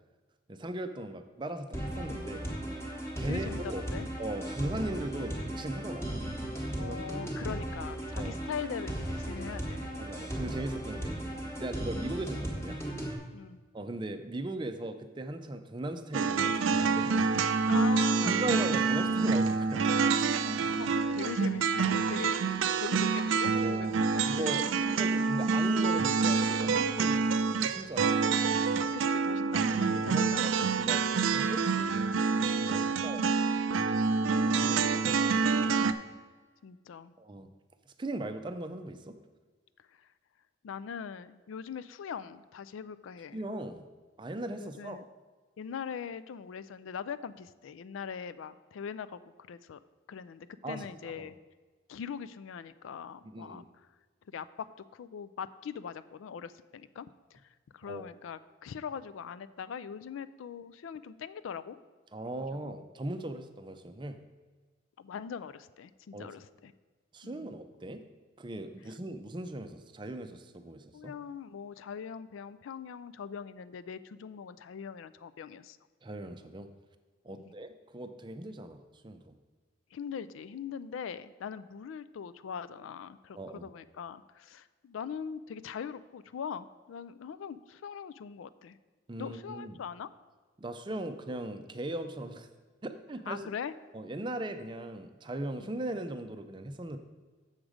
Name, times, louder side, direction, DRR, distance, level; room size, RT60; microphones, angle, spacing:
voice 1, 0.5-2.5 3.2-3.8 4.2-6.1 6.8-7.0 8.1-8.4 10.0-11.2 11.6-12.8 13.7-17.2 18.2-19.9 23.5-23.9 24.3-27.2 27.6-28.2 29.6-32.1 32.7-33.5 34.6-36.0 37.2-37.5 38.0-39.2 43.3-43.8 44.2-45.0 50.6-51.3 53.2-53.7 57.8-58.0 62.1-64.2 66.1-66.3 67.1-68.0 68.4-71.1 76.0-76.7 77.2-79.3 83.3-83.7 89.1-89.8 90.6-92.5 92.8-93.4 93.9-97.0, right 1 dB, 25° right, 8 dB, 0.4 m, -38 dB
sound 1, 1.7-13.2, right 1 dB, 15° left, 1.1 m, -36 dB
voice 2, 3.2-4.1 4.4-4.5 6.8-9.9 13.3-13.6 17.7-18.5 20.5-24.9 28.9-30.7 32.7-33.5 34.5-35.3 36.6-37.1 40.0-40.1 40.6-43.4 44.6-45.1 45.6-49.2 49.5-49.8 50.1-51.4 51.9-53.8 54.3-54.7 54.9-57.4 57.7-61.8 62.6-62.8 65.0-66.7 67.2-67.5 70.9-75.8 77.3-77.5 79.9-88.8 89.2-90.1 93.3-93.7 95.6-95.8, left 7 dB, 85° left, 14 dB, 0.4 m, -41 dB
sound 2, 16.1-35.9, right 5 dB, 80° right, 0.4 m, -27 dB
7.2 x 6.3 x 5.0 m, 1.4 s
head